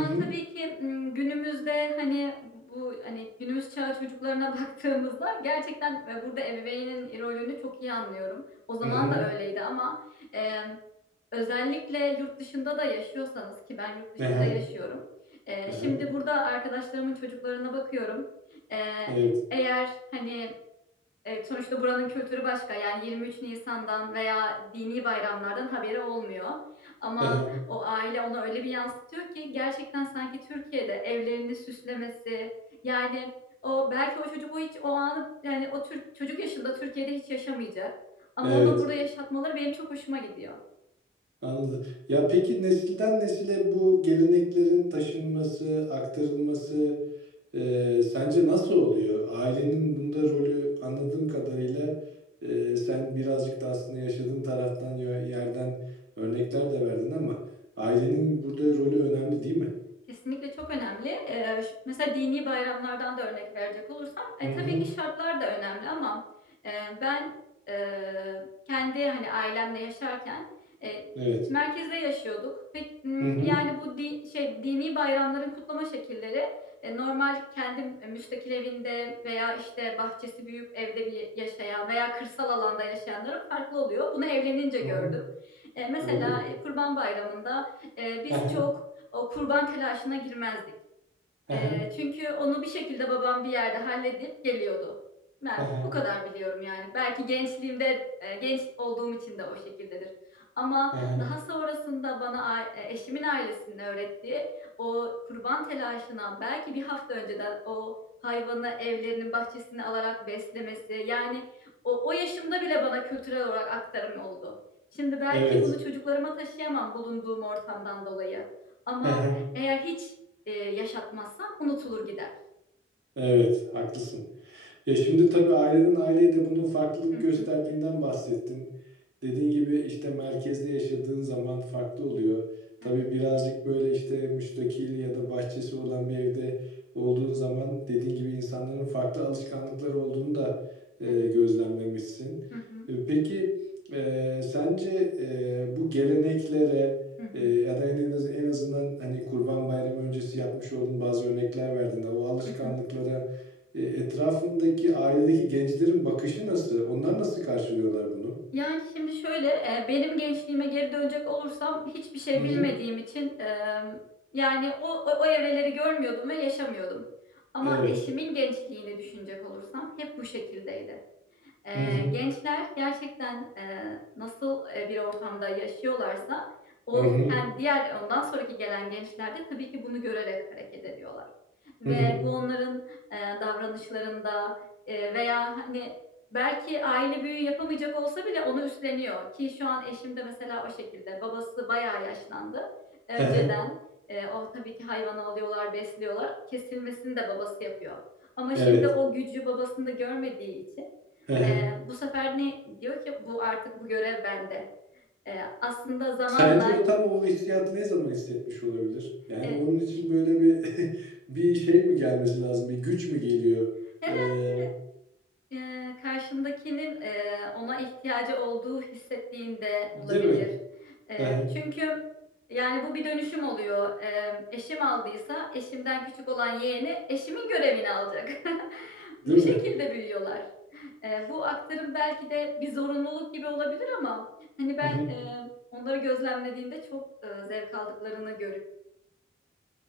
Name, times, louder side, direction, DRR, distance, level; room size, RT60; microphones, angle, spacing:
voice 1, 0.0-8.4 8.7-10.8 11.3-14.0 14.3-15.0 15.5-18.2 18.5-19.1 19.5-20.5 21.2-32.5 32.8-33.3 33.6-37.9 38.4-40.6 60.1-66.2 66.6-67.3 67.7-70.4 70.8-71.0 71.5-76.5 76.8-85.2 85.5-88.8 89.1-90.6 91.5-94.9 95.4-100.1 100.3-107.9 108.2-114.5 114.9-118.4 118.9-119.2 119.5-120.1 120.5-122.3 127.1-127.5 132.8-133.1 141.1-141.3 142.5-142.9 147.2-147.5 152.6-152.7 158.5-164.0 164.3-167.0 167.5-171.0 171.4-176.4 176.9-181.2 181.8-185.9 186.3-192.7 193.1-193.7 194.1-198.0 198.4-200.9 201.4-204.6 205.3-206.8 209.4-209.6 214.0-214.7 215.5-220.5 220.8-222.0 222.5-230.5 230.7-234.2 234.6-238.6, left 2 dB, 50° left, 2 dB, 0.5 m, -31 dB
voice 2, 8.8-9.2 14.2-14.6 15.7-16.0 19.1-19.3 27.2-27.5 38.4-38.7 41.4-41.8 42.1-47.0 47.5-52.0 52.4-55.8 56.2-57.4 57.8-59.7 64.4-64.9 71.2-71.4 73.2-73.5 84.8-85.1 86.0-86.4 88.3-88.6 91.5-91.8 95.6-95.9 100.9-101.2 115.3-115.6 119.0-119.4 123.2-124.2 124.5-128.7 129.2-132.5 132.8-136.5 136.9-140.5 141.0-142.4 142.9-143.5 143.9-147.0 147.3-153.2 153.7-158.4 162.3-162.7 167.6-167.9 171.7-172.1 176.9-177.3 181.8-182.2 193.2-193.5 198.5-198.8 201.3-201.6 206.4-213.7 214.1-214.7 220.0-220.4 221.2-221.5 229.3-229.5 234.8-235.1, equal, 65° right, 0 dB, 0.7 m, -26 dB
2.7 x 2.6 x 2.3 m, 0.80 s
head